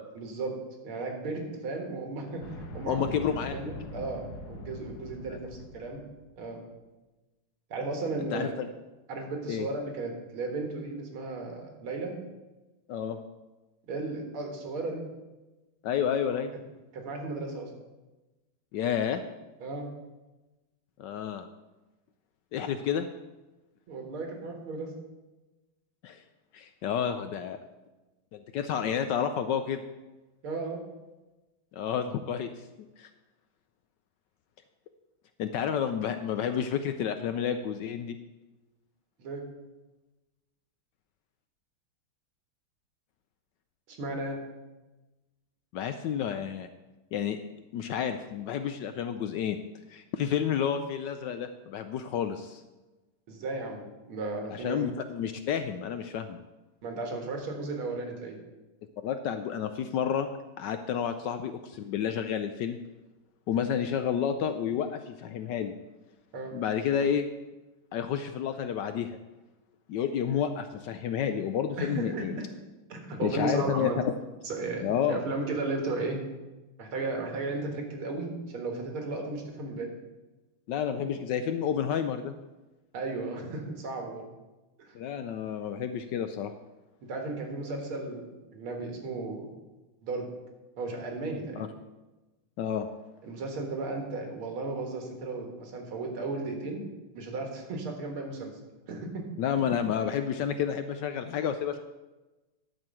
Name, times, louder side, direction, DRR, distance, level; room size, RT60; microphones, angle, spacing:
voice 1, 0.2-0.6 0.8-3.1 3.5-6.0 6.4-6.6 7.7-8.5 9.1-12.2 13.9-15.0 16.9-17.7 19.6-19.9 23.9-24.9 30.4-30.8 39.2-39.4 43.9-44.4 53.3-54.9 56.8-58.4 66.3-66.6 71.7-72.5 72.9-74.0 74.4-76.2 76.8-79.9 82.9-84.3 84.8-85.0 87.1-89.5 90.0-90.3 90.8-91.7 93.2-96.8 97.1-98.5 98.9-99.2, right 3 dB, 85° right, 2 dB, 2.5 m, -35 dB
sound 1, 2.4-6.3, left 1 dB, 55° left, 1.4 m, -42 dB
voice 2, 2.9-3.6 5.3-5.4 8.3-8.7 9.5-9.7 12.9-13.2 15.8-16.5 18.7-19.2 21.0-21.5 22.5-23.1 26.0-26.2 26.5-27.6 28.3-29.8 31.7-32.5 33.0-33.1 35.4-38.2 45.7-46.7 47.1-47.4 47.7-49.6 49.9-52.6 54.5-56.4 59.0-60.3 60.6-62.8 63.5-65.7 66.5-67.3 67.9-69.2 69.9-72.4 73.2-74.2 74.8-75.2 80.7-82.3 84.9-86.5 91.5-91.7 92.6-92.9 99.4-101.8, left 8 dB, 75° left, 8 dB, 1.0 m, -30 dB
11.0 x 4.5 x 7.6 m, 1.1 s
omnidirectional pair, 2.3 m